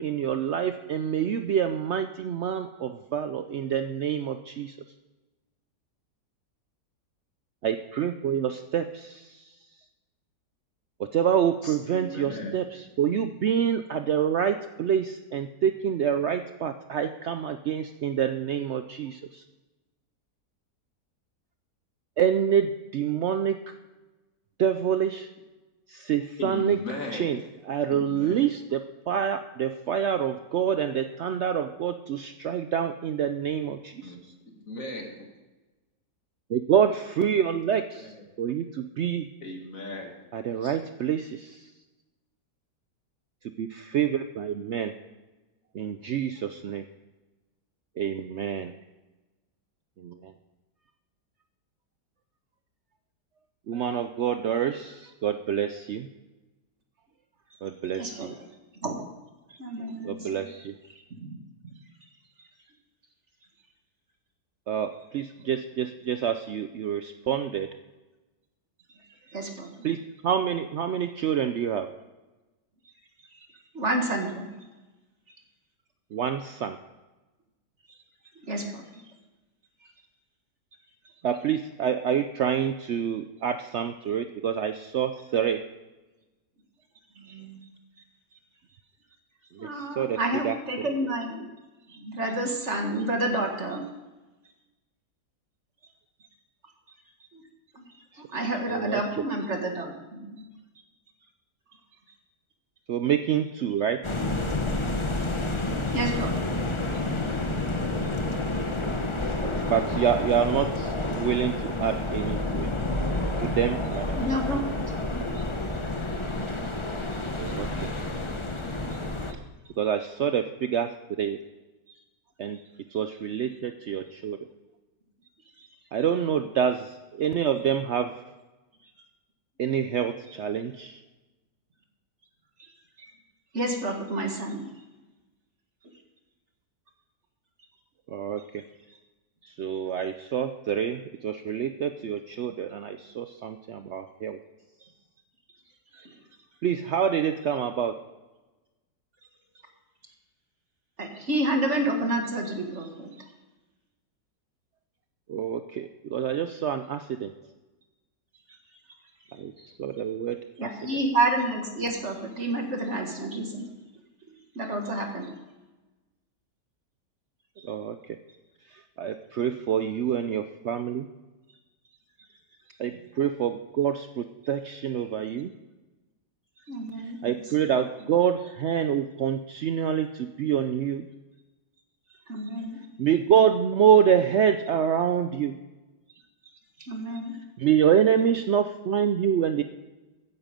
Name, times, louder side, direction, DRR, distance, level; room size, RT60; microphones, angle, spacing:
voice 1, 0.0-4.8 7.6-9.4 11.0-19.4 22.2-23.7 24.6-25.3 25.9-26.8 27.1-27.4 27.7-28.8 29.1-34.1 36.5-39.3 40.3-41.7 43.6-44.9 45.7-46.8 48.0-48.7 50.0-50.3 53.7-56.1 57.6-58.3 60.0-60.7 64.7-67.7 69.8-70.0 70.2-71.9 76.1-76.8 81.2-85.6 89.6-90.2 90.4-90.5 98.7-99.0 102.9-104.0 109.4-112.7 113.4-114.2 117.4-117.9 119.8-121.4 122.4-122.6 122.9-124.4 125.9-128.2 129.6-131.0 138.1-138.6 139.4-144.4 146.6-147.9 155.3-157.3 159.3-160.4 167.7-168.2 168.7-171.1 172.8-175.5 177.2-181.1 183.0-185.5 187.6-189.6, right 9 dB, 75° right, 9 dB, 0.6 m, -27 dB
voice 2, 11.6-12.5 26.4-27.4 27.9-28.4 34.0-34.2 34.6-35.2 37.9-38.2 39.4-40.1 40.5-40.7, left 2 dB, 50° left, 1 dB, 2.4 m, -37 dB
voice 3, 57.8-58.3 58.8-58.9 59.5-60.5 61.1-61.4 61.6-61.7 62.4-62.5 68.9-69.0 69.3-69.9 72.8-72.9 73.3-74.7 75.3-75.4 77.9-78.0 78.4-79.1 81.0-81.1 87.2-87.7 88.3-88.4 89.6-91.5 91.9-93.9 96.9-97.0 97.3-97.4 97.7-100.5 102.1-102.2 105.5-105.6 105.9-106.5 108.0-108.1 114.1-114.9 115.3-115.5 117.1-117.2 117.5-117.9 118.9-119.0 119.3-119.4 122.5-122.6 122.9-123.0 125.6-125.7 128.8-128.9 132.6-132.7 133.0-133.1 133.5-134.7 138.9-139.0 144.8-144.9 145.9-146.2 151.0-153.3 158.5-158.6 159.3-159.4 160.6-163.7 164.3-165.3 167.6-167.7 176.7-177.7 182.1-182.8 186.8-187.3, right 1 dB, 40° right, 3 dB, 2.0 m, -31 dB
sound 1, 104.0-119.3, left 2 dB, 20° left, 0.8 m, -29 dB
15.0 x 10.0 x 5.1 m, 1.1 s
omnidirectional pair, 1.8 m